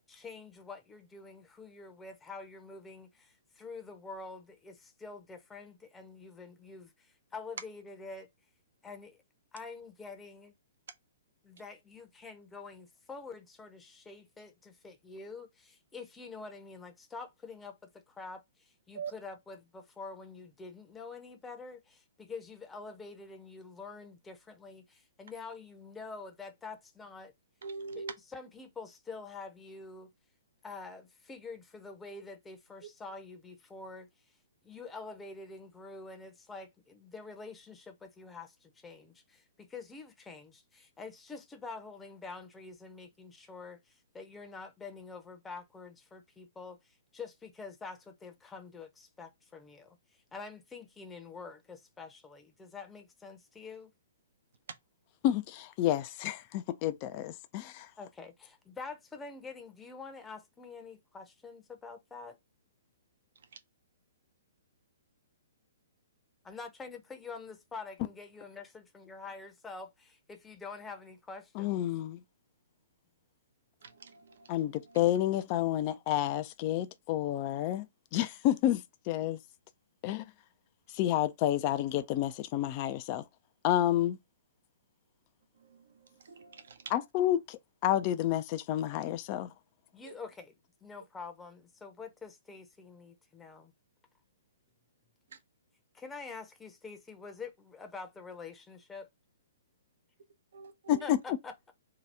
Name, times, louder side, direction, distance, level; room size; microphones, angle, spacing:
voice 1, 0.1-8.3 8.8-9.2 9.5-10.5 11.4-27.3 27.9-30.1 30.6-34.1 34.6-50.0 50.3-53.9 58.0-62.4 66.4-71.8 89.9-90.6 90.8-93.7 95.9-99.1 101.0-101.7, left 4 dB, 10° left, 0.7 m, -46 dB
voice 2, 27.6-28.1 73.8-74.5 86.2-86.8 90.1-90.2 100.5-101.0, right 5 dB, 65° right, 0.6 m, -43 dB
voice 3, 55.2-57.9 71.6-72.2 74.5-77.9 78.1-79.4 80.0-80.2 80.9-83.2 83.6-84.2 86.9-89.5 100.9-101.2, left 12 dB, 35° left, 0.3 m, -30 dB
2.8 x 2.3 x 3.3 m
figure-of-eight pair, 125°, 0 cm